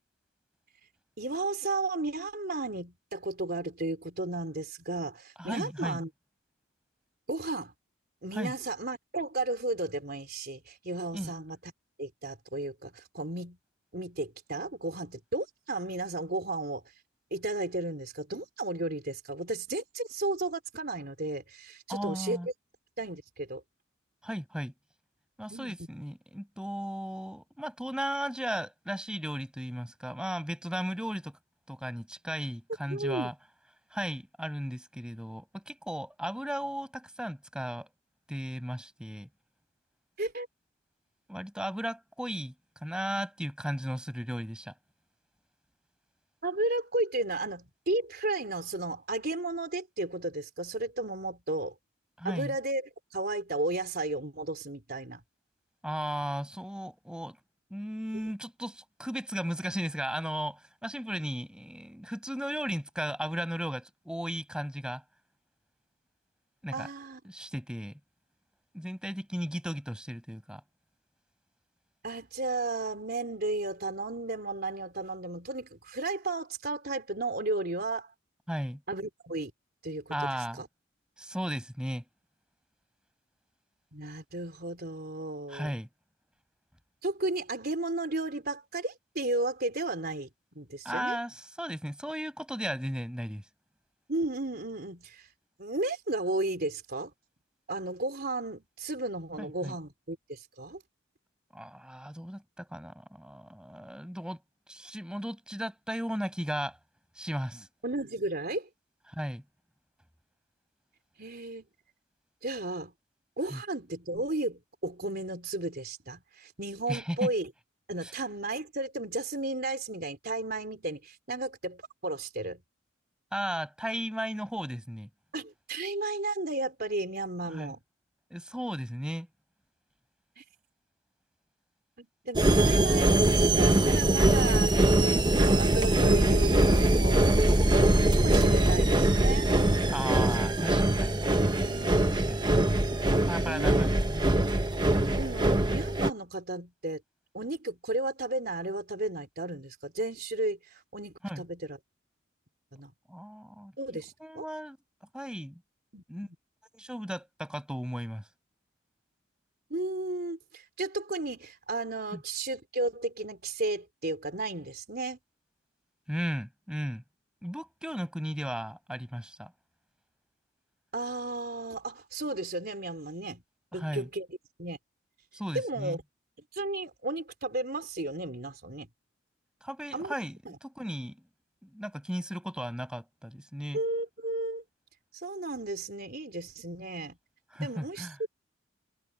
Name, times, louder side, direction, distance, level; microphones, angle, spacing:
voice 1, 1.2-6.1 7.3-7.7 8.2-11.6 12.0-13.6 13.9-16.8 17.3-22.4 23.0-23.6 25.5-25.7 32.9-33.3 40.2-40.5 46.4-51.7 52.2-55.2 58.2-58.3 66.7-67.2 72.0-78.1 78.9-79.5 79.8-80.1 80.6-80.7 83.9-85.7 87.0-90.3 90.6-91.2 94.1-95.3 95.6-97.1 97.7-100.8 107.8-108.7 111.2-111.7 112.4-112.9 113.4-117.5 117.9-122.6 125.3-127.8 130.4-130.5 132.0-137.3 137.7-137.9 138.2-139.5 140.2-140.4 141.7-142.0 143.5-143.8 145.1-147.0 147.3-151.8 152.7-152.9 153.8-154.4 155.9-156.4 159.7-165.2 170.9-173.4 173.7-174.3 174.6-174.8 175.5-176.0 176.5-178.9 179.9-180.1 180.5-180.6 183.7-184.6 185.1-187.2 187.6-188.3, right 2 dB, 50° right, 3.9 m, -34 dB
voice 2, 5.4-6.0 8.3-8.5 11.1-11.3 21.9-22.5 24.2-24.7 25.4-31.4 31.7-33.3 33.9-37.9 38.3-39.3 41.3-42.5 42.8-44.7 52.2-52.5 55.8-57.4 57.7-65.0 66.6-66.9 67.2-68.0 68.7-70.6 78.5-78.8 80.1-80.6 81.2-82.0 85.5-85.9 90.8-93.4 99.4-99.8 101.5-104.4 104.7-106.8 107.1-107.7 109.1-109.4 113.5-113.6 116.9-117.3 118.0-118.2 123.3-125.1 127.5-127.7 128.3-129.3 139.9-141.3 142.1-142.5 143.2-144.3 151.2-151.4 153.1-153.7 154.2-155.6 156.1-156.3 156.7-158.3 162.1-162.2 166.1-167.0 167.4-169.5 173.7-174.1 175.3-176.0 179.6-181.2 181.6-183.8 187.5-188.2, equal, 5° right, 6.5 m, -36 dB
sound 1, 132.3-146.1, right 1 dB, 20° right, 1.2 m, -23 dB
head